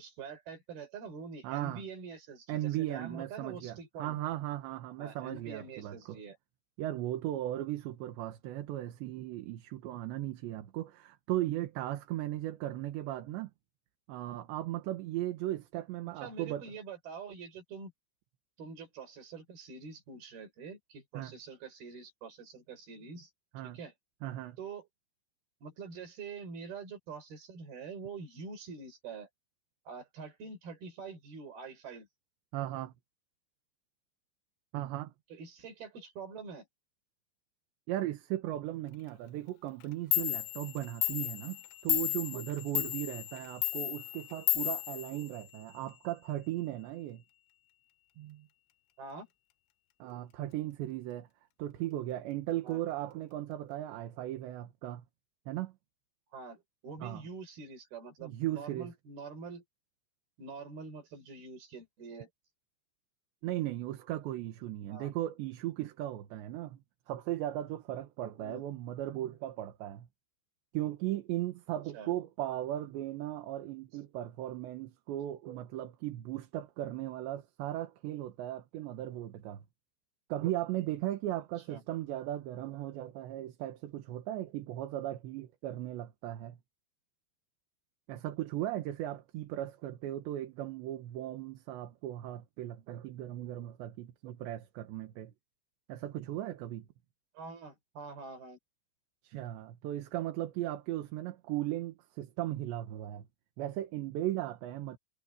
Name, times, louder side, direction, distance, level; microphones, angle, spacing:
voice 1, 0.0-4.2 5.0-6.4 16.2-17.9 18.6-23.3 23.6-23.9 24.6-24.9 25.6-29.3 29.9-32.1 35.3-36.7 49.0-49.3 52.6-52.8 56.3-59.6 60.4-62.3 64.9-65.1 68.4-68.6 71.9-72.1 81.7-81.8 97.3-98.6, right 5 dB, 55° right, 6.5 m, -45 dB
voice 2, 1.4-1.8 2.5-6.2 6.8-13.5 14.1-16.6 21.2-21.3 23.6-23.8 24.2-24.6 32.5-32.9 34.7-35.1 37.9-41.6 41.8-47.2 48.2-48.5 50.0-51.3 51.6-55.1 55.5-55.7 57.0-57.2 58.2-58.9 63.4-70.1 70.7-79.6 80.3-86.6 88.1-95.3 95.9-96.9 99.2-103.3 103.6-105.0, right 14 dB, 75° right, 3.5 m, -37 dB
Clock, 39.8-39.9 40.1-45.8, left 17 dB, 85° left, 2.7 m, -34 dB
omnidirectional pair, 5.4 m